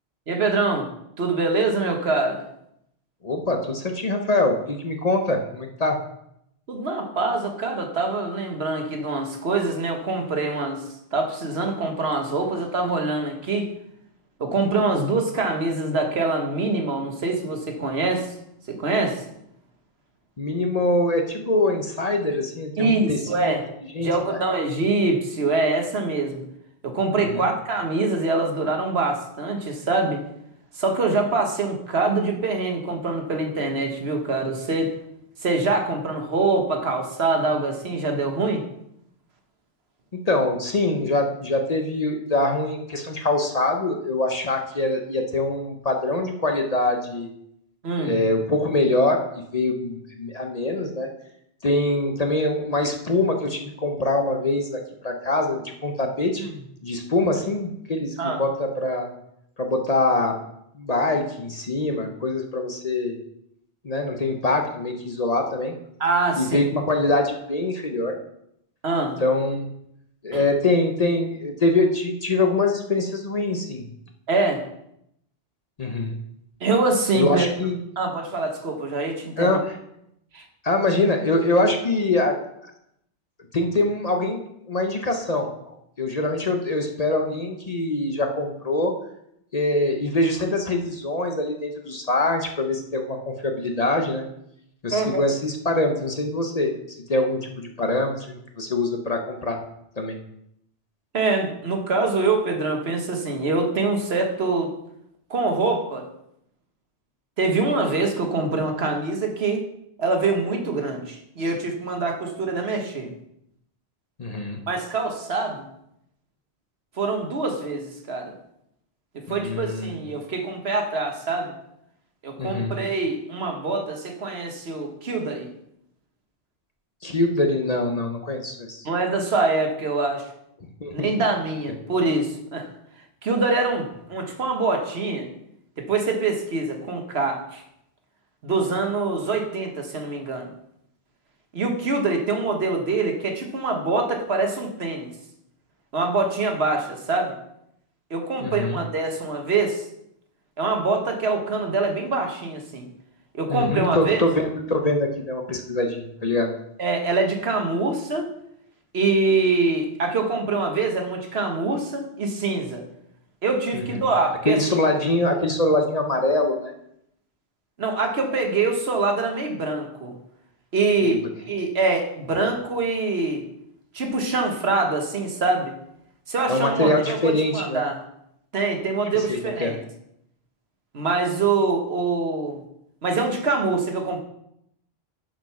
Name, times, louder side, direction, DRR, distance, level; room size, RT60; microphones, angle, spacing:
voice 1, 0.3-0.9 1.2-2.4 6.7-10.8 11.1-13.7 14.4-18.3 18.7-19.2 22.8-23.6 24.0-26.4 26.8-30.2 30.8-34.9 35.4-38.6 47.8-48.3 56.4-56.5 58.2-58.4 66.0-66.6 68.8-69.2 70.3-70.4 74.3-74.6 76.6-77.5 78.0-79.6 80.3-80.4 94.9-95.2 101.1-104.7 105.3-106.1 107.4-109.6 110.0-113.1 114.7-115.6 117.0-118.3 119.1-121.5 122.2-125.5 128.8-130.3 130.9-132.7 133.2-135.3 135.8-137.6 138.4-140.5 141.5-145.1 145.9-147.4 148.1-149.8 150.6-152.9 153.3-154.2 156.8-158.3 158.9-162.8 163.4-164.6 167.8-170.1 170.7-171.2 171.5-173.4 173.9-175.7 176.3-178.0 178.5-179.8 180.9-182.6 183.0-184.2, right 3 dB, 70° right, 3 dB, 1.4 m, -24 dB
voice 2, 3.2-6.0 20.4-23.6 23.9-24.4 27.3-27.5 40.3-47.3 48.0-49.2 49.5-51.1 51.6-56.4 56.8-59.1 59.6-60.4 60.8-63.2 63.8-65.7 66.4-68.2 69.2-69.7 70.2-73.8 75.8-76.2 77.1-77.8 79.4-79.6 80.6-82.4 83.5-84.4 84.7-88.9 89.5-94.3 94.8-96.7 97.1-99.6 100.0-100.2 114.2-114.6 119.3-120.0 122.4-122.8 127.0-128.8 130.8-131.1 148.4-148.8 153.5-156.5 163.7-164.0 164.5-166.7 171.0-171.2 176.5-177.8 179.1-179.7, left 2 dB, 40° left, 4 dB, 0.8 m, -24 dB
7.3 x 5.1 x 5.8 m, 0.75 s
omnidirectional pair, 1.1 m